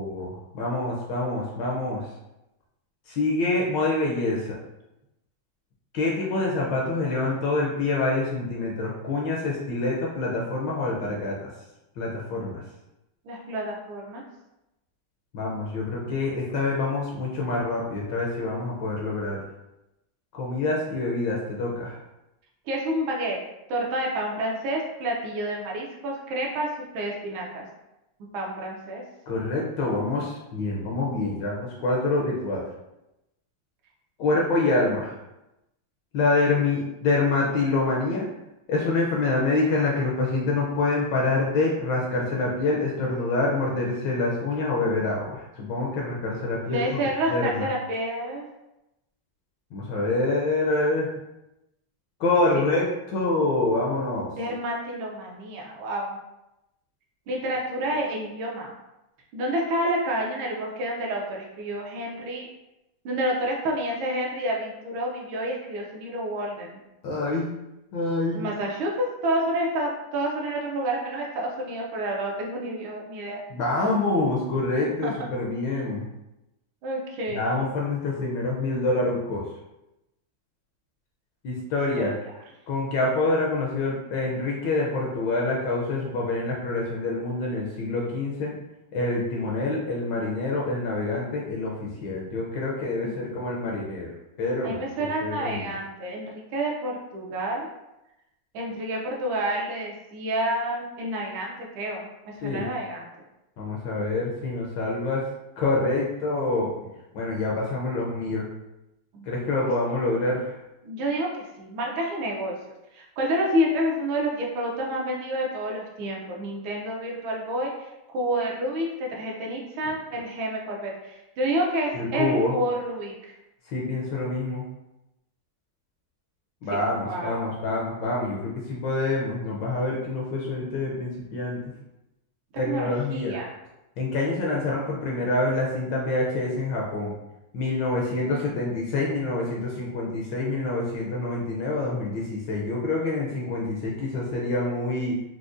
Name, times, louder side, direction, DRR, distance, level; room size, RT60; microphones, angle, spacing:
voice 1, 0.0-2.1 3.1-4.6 5.9-11.5 12.0-12.6 15.3-19.4 20.3-22.0 29.3-32.6 34.2-35.2 36.1-38.2 38.7-47.0 47.3-47.7 49.7-51.1 52.2-54.3 67.0-67.5 67.9-68.4 73.5-76.1 77.3-79.5 81.4-82.1 82.7-88.6 88.9-94.1 94.4-94.8 95.2-95.7 102.4-102.7 103.6-105.2 105.6-106.7 107.1-108.5 109.2-110.6 121.9-122.5 123.6-124.6 126.6-131.6 132.6-133.4 134.0-137.1 137.5-145.2, left 2 dB, 75° left, -2 dB, 1.1 m, -26 dB
voice 2, 13.2-14.2 22.7-23.4 23.7-26.7 26.9-27.6 28.3-29.0 46.7-48.5 54.3-56.2 57.3-58.7 59.3-62.5 63.0-66.8 68.3-73.4 75.0-75.1 76.8-77.5 82.0-82.1 93.0-93.2 94.6-97.7 98.5-103.1 109.1-109.3 110.8-112.5 112.9-117.7 118.1-123.1 126.7-126.8 127.1-127.5 132.6-133.5, right 1 dB, 80° right, -1 dB, 1.4 m, -29 dB
4.7 x 2.1 x 2.5 m, 0.93 s
omnidirectional pair, 2.3 m